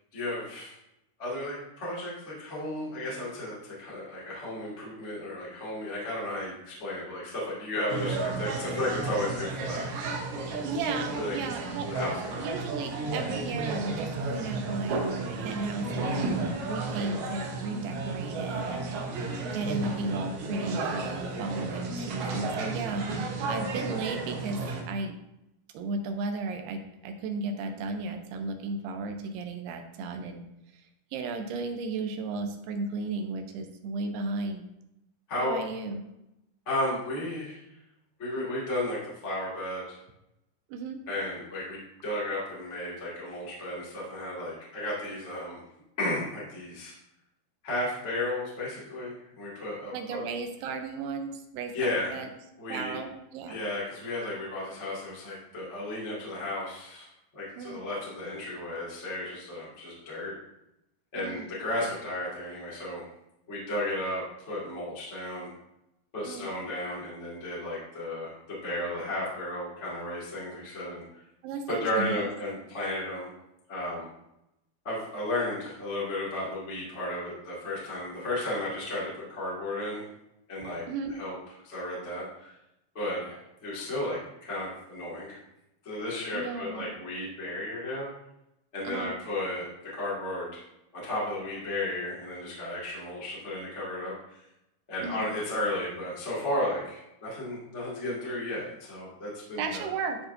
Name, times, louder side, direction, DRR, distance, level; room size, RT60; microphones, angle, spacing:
voice 1, 0.1-0.7 1.2-9.8 11.1-11.4 11.9-12.7 35.3-35.6 36.7-37.6 38.2-40.0 41.1-45.6 46.0-46.9 47.6-50.2 51.7-52.2 52.6-53.0 53.5-57.1 57.3-60.3 61.1-63.1 63.5-65.5 66.1-71.0 71.7-73.3 73.7-74.1 74.8-80.0 80.5-80.8 81.1-81.3 81.6-82.5 82.9-85.4 85.8-88.1 88.7-90.7 90.9-94.4 94.9-99.8, left 1 dB, 25° left, -7 dB, 1.8 m, -34 dB
sound 1, 7.9-24.8, right 3 dB, 70° right, 1.8 m, -33 dB
voice 2, 10.6-11.9 12.4-19.2 19.5-24.6 24.9-25.2 25.7-30.4 31.1-34.6 35.4-36.0 40.7-41.0 49.9-52.3 52.7-53.6 57.6-57.8 61.2-61.5 66.3-66.5 71.4-72.3 80.9-81.2 86.3-86.9 88.8-89.1 95.0-95.2 99.6-100.2, right 3 dB, 90° right, 5 dB, 2.8 m, -34 dB
12.0 x 4.4 x 2.6 m, 0.86 s
omnidirectional pair, 4.5 m